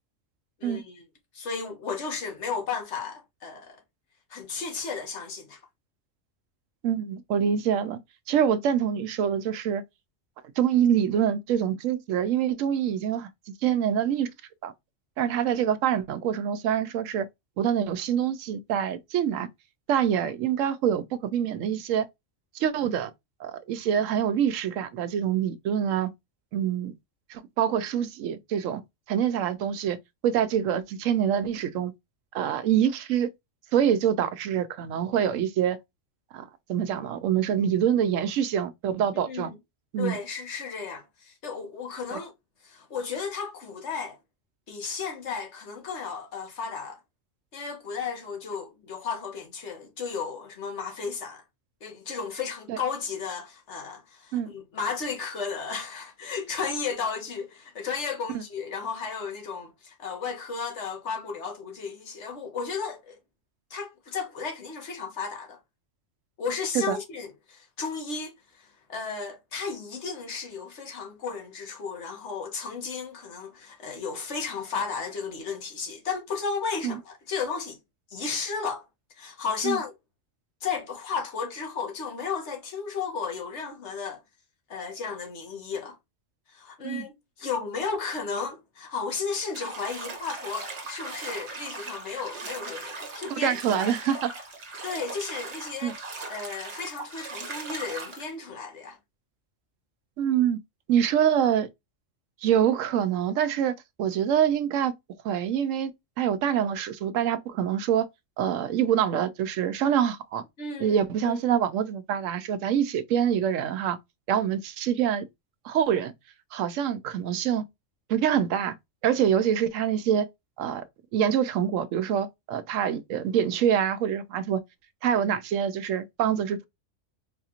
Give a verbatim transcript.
嗯，嗯，所以我就是没有办法，呃，很确切的相信他。嗯，我理解了。其实我赞同你说的，就是呃中医理论这种知识，因为中医已经有很几千年的历史了，但是它在这个发展的过程中，虽然说是不断的有新东西在进来，但也应该会有不可避免的一些旧的呃一些很有历史感的这种理论啊，嗯，包括书籍这种沉淀下来的东西，会在这个几千年的历史中呃遗失，所以就导致可能会有一些。啊，怎么讲呢？我们说理论的延续性得不到保证。嗯，嗯，对，是是这样。就我我可对，能，我觉得他古代比现在可能更要呃发达，因为古代的时候就有华佗扁鹊，就有什么吗啡散，呃这种非常对，高级的呃嗯嗯麻醉科的专业道具、呃专业工嗯具，然后还有那种呃外科的刮骨疗毒这一些，我我觉得呃它在古代肯定是非常发达的。我是是的，相信中医，呃，它一定是有非常过人之处，然后曾经可能呃有非常发达的这个理论体系，但不知道为什么嗯这个东西遗失了，好嗯像在华佗之后就没有再听说过有任何的呃这样的名医了。嗯嗯，有没有可能啊？我现在甚至怀疑华佗是不是历史上没有没有这个人，是杜编出来的。撰出来的。对，就是那些嗯呃非常推崇中医的人编出来的呀。嗯，你说的有可能，但是我觉得应该不会，因为它有大量的史书，大家不可能说呃一股脑的就是商量好，也不像嗯嗯现在网络这么发达，说咱一起编一个人哈，然后我们欺骗后人，好像可能性不是很大，而且尤其是他那些呃研究成果，比如说呃他呃扁鹊呀、或者是华佗，他有哪些就是方子是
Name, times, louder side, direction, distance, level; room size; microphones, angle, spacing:
voice 1, 0.6-1.0 1.3-3.8 4.3-5.6 39.3-39.5 40.0-42.3 42.6-44.2 44.7-47.0 47.5-51.4 51.8-63.2 63.7-65.6 66.4-77.8 78.1-78.8 79.2-79.9 80.6-84.2 84.7-86.0 86.5-93.9 94.8-96.0 96.3-99.0 110.6-111.0 111.2-111.4, left 5 dB, 65° left, 1.4 m, -34 dB
voice 2, 6.8-8.0 8.3-9.8 10.6-14.3 14.6-14.7 15.2-17.3 17.6-19.5 19.9-22.1 22.5-23.1 23.4-26.1 26.5-26.9 27.3-28.8 29.1-30.0 30.2-31.9 32.3-33.3 33.7-35.8 36.3-39.5 39.9-40.2 42.1-42.2 52.7-52.8 54.3-54.5 58.3-58.4 66.7-67.0 76.8-77.0 79.6-79.8 86.8-87.1 93.4-94.3 95.8-95.9 100.2-100.6 100.9-101.7 102.4-104.9 105.2-105.9 106.2-108.1 108.4-110.4 110.8-114.0 114.3-115.3 115.6-116.1 116.5-117.6 118.1-118.7 119.0-120.3 120.6-120.8 121.1-124.6 125.0-126.7, right 9 dB, 85° right, 1.0 m, -25 dB
Bathtub (filling or washing), 89.5-98.3, right 3 dB, 65° right, 1.2 m, -39 dB
4.2 x 2.4 x 2.7 m
omnidirectional pair, 1.3 m